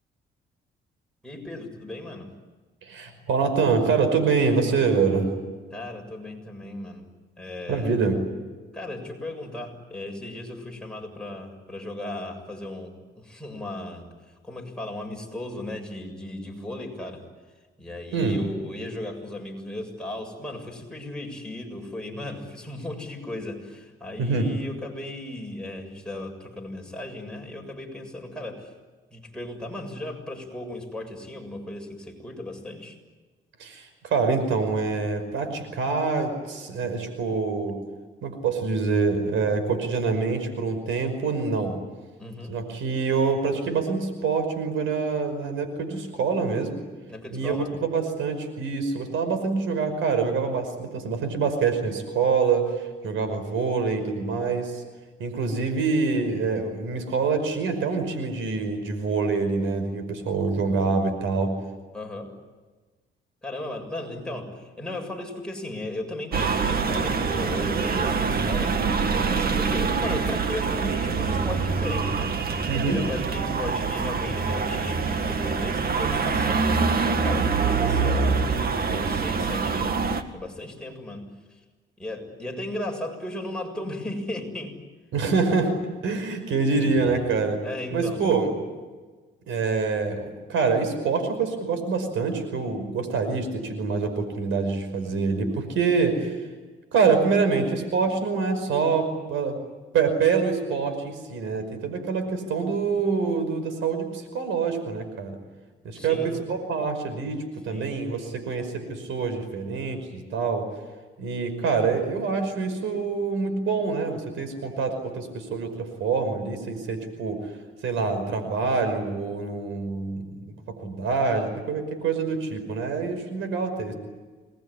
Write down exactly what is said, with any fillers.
E aí, Pedro, tudo bem, mano? Fala, Natan. Cara, eu tô bem, e você, velho? Cara, tô bem também, mano. É, Maravilha. cara, deixa eu perguntar. É, esses dias eu fui chamado pra, pra jogar, fazer um, uma, como é que fala? Um amistoso, né, de, de, de vôlei, cara. E aí Hum, eu ia jogar com os amigos meus e tal. Mano, foi super divertido. Foi, mano, fiz um monte de coisa. Aí eu acabei, é, a gente tava trocando mensagem, né? E eu acabei pensando, cara, de te perguntar, mano, você já praticou algum esporte assim, alguma coisa assim que você curta bastante? cara, então, é, praticar, é, tipo, como é que eu posso dizer, é, cotidianamente por um tempo, não. Uhum. Só que eu pratiquei bastante esporte, foi na, na época de escola mesmo, Na época de e eu escola? gostava bastante, isso, eu gostava bastante de jogar, cara, eu jogava bastante, bastante basquete na escola, jogava vôlei e tudo mais. Inclusive, é, minha escola ela tinha até um time de, de vôlei ali, né, que o pessoal jogava e tal. Aham. Caramba, mano. Mano, então, é, não, eu falo isso porque assim, é, eu também pratiquei vôlei, eu joguei lá na escola. Porque, mano, eu pratiquei basicamente alguns esportes diferentes, né? Minha vida é basicamente esporte e realmente eu desde pequeno praticava bastante, cara. Desde uns seis sete anos. É bastante tempo, mano. E é, e é até engraçado porque hoje eu não nado tão bem. Quem diria, né, cara? É, Mas, então. pô, é, cara, esporte é uma coisa que eu gosto bastante, que eu gostaria de ter tido mais oportunidade de fazer ali, porque, cara, primeiramente, esporte não é só ah, pe- pelo esporte em si, né? Tem toda aquela questão do, do- da saúde psicológica, né, cara? Acho que é a Sim, principal parte ali, tipo, também você conhecer pessoas diferentes e tal. E, cara, eu acho isso muito bom, né? Você ter esse contato com outras pessoas de outra forma ali, sem ser, tipo, sei lá, no trabalho ou num- numa faculdade, qualquer coisa do tipo, né? E acho legal ter.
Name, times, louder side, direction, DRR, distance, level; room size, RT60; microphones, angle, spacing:
voice 1, 1.2-2.3 5.7-7.0 7.4-8.0 8.7-14.1 14.4-17.2 17.8-28.7 29.1-33.0 42.2-42.6 47.1-47.7 61.9-62.3 63.4-80.0 80.3-81.2 82.0-84.7 86.7-87.2 87.6-88.2 105.9-106.5 107.7-107.9, left 1 dB, 5° left, 1 dB, 7.2 m, -36 dB
voice 2, 2.8-5.3 7.7-8.2 18.1-18.4 24.2-24.5 33.6-37.8 38.2-41.8 42.5-46.8 47.3-54.8 55.2-61.5 72.7-73.0 85.1-85.8 86.0-87.6 87.9-88.5 89.5-96.3 96.9-99.6 99.9-105.4 105.8-110.7 111.2-117.5 117.8-120.5 120.8-123.9, right 4 dB, 80° right, 9 dB, 5.4 m, -25 dB
sound 1, 66.3-80.2, right 5 dB, 50° right, 2.2 m, -25 dB
27.5 x 21.0 x 10.0 m, 1.3 s
cardioid pair, 90°, 20 cm